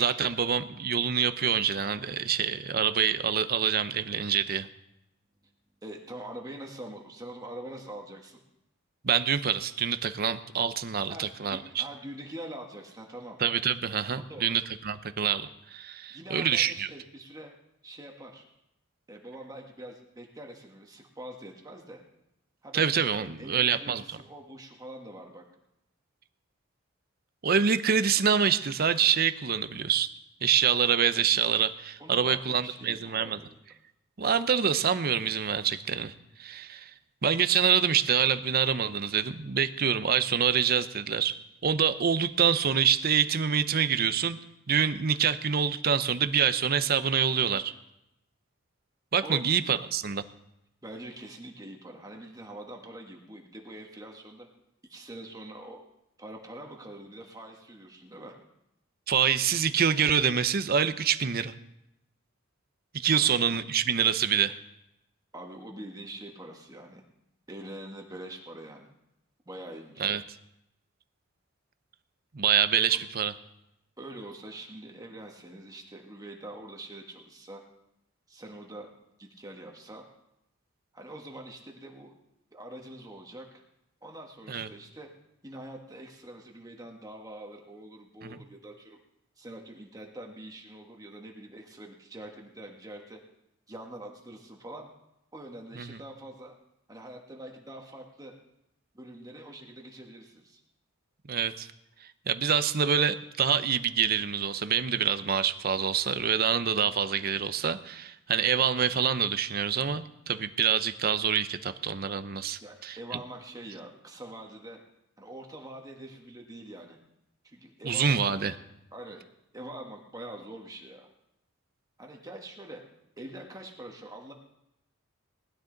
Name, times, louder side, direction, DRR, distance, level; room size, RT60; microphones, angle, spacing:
voice 1, 0.0-4.7 9.0-11.8 13.4-16.9 22.7-24.2 27.4-30.1 30.4-33.4 34.2-36.1 36.4-36.9 37.2-41.4 41.6-44.4 44.7-47.7 49.1-50.2 59.1-61.5 62.9-64.6 70.0-70.2 72.3-73.3 84.5-84.7 88.2-88.4 95.8-96.0 101.3-101.7 102.3-113.0 117.8-118.5, right 7 dB, 50° right, 12 dB, 0.7 m, -26 dB
voice 2, 5.8-8.4 11.1-13.4 14.3-14.6 16.1-17.5 17.8-18.4 19.1-22.0 22.6-22.9 23.4-25.4 32.0-33.6 49.2-49.4 50.8-54.5 54.9-55.8 56.2-58.4 63.1-63.3 65.3-67.0 67.5-68.9 69.5-70.2 72.9-73.0 74.0-77.6 78.3-78.9 79.2-80.1 80.9-82.1 82.5-83.6 84.0-85.1 85.4-89.0 89.4-93.2 93.7-94.9 95.3-96.5 96.9-98.3 98.9-100.6 112.6-114.8 115.2-117.0 117.4-118.5 118.9-119.2 119.5-121.1 122.0-122.8 123.2-124.3, right 1 dB, 20° right, 1 dB, 1.4 m, -44 dB
19.5 x 12.0 x 3.9 m, 0.85 s
head